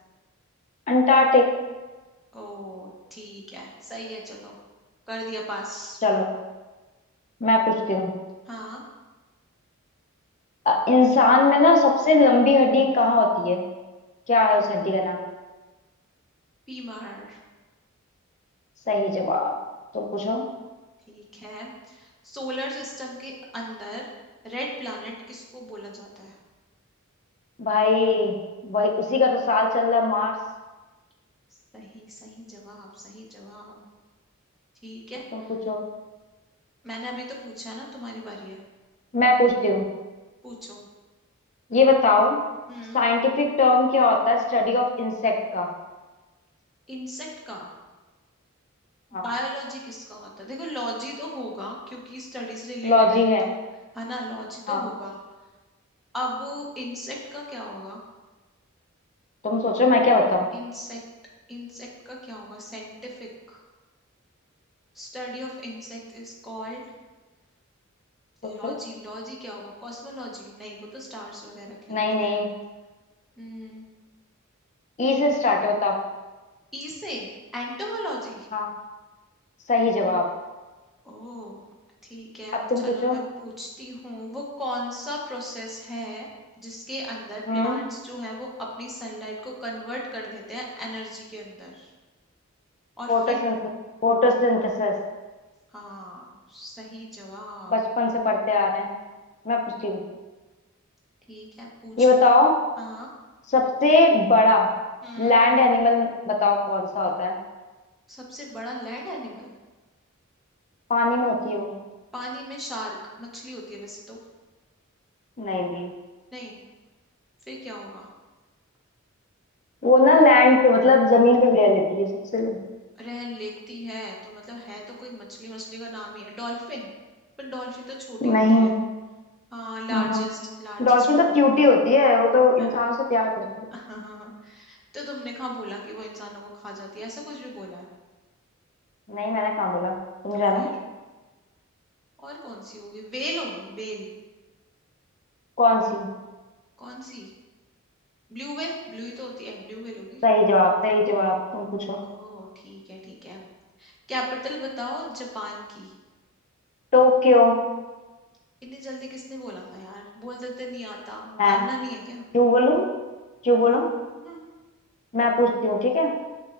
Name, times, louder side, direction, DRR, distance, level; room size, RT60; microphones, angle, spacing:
voice 1, 0.9-1.5 6.0-6.3 7.4-8.1 10.7-13.6 14.3-15.2 18.9-19.5 19.9-20.4 27.6-28.4 28.6-30.3 35.3-35.8 39.1-39.9 41.7-42.4 42.9-45.7 49.1-49.2 52.8-53.4 54.7-54.8 59.4-60.5 68.6-68.8 71.9-72.5 75.0-76.0 78.5-78.7 79.7-80.2 82.7-83.2 87.5-87.8 93.1-93.6 94.0-94.9 97.7-98.9 99.5-100.0 102.0-102.5 103.5-104.7 105.2-107.4 110.9-111.7 115.4-115.9 119.8-122.6 128.2-128.7 129.9-130.2 130.8-133.7 139.1-139.9 140.2-140.7 145.6-146.1 150.2-152.0 156.9-157.5 161.4-161.6 162.3-162.9 163.4-163.9 165.1-166.1, left 2 dB, 35° left, 2 dB, 0.5 m, -20 dB
voice 2, 2.3-4.6 5.1-6.0 8.5-8.8 16.7-17.4 21.1-24.1 24.4-26.4 31.7-33.8 34.8-35.5 36.8-38.6 40.4-40.9 42.7-43.0 46.9-47.7 49.1-53.2 53.9-55.2 56.1-58.0 60.5-61.0 61.5-63.6 64.9-66.8 68.4-72.5 73.4-73.9 76.7-78.5 81.0-81.6 82.1-86.3 86.6-91.9 93.0-93.5 95.7-97.8 101.3-102.1 102.8-103.1 105.0-105.3 108.1-109.5 112.1-114.2 116.3-116.6 117.5-118.1 123.0-126.9 127.4-128.7 129.5-131.5 132.6-132.7 133.7-137.9 140.3-140.7 142.2-144.1 146.8-147.3 148.3-150.2 152.0-153.4 153.8-155.9 158.6-162.2 163.7-164.5, equal, ahead, -4 dB, 0.7 m, -36 dB
7.1 x 3.0 x 2.4 m, 1.2 s
head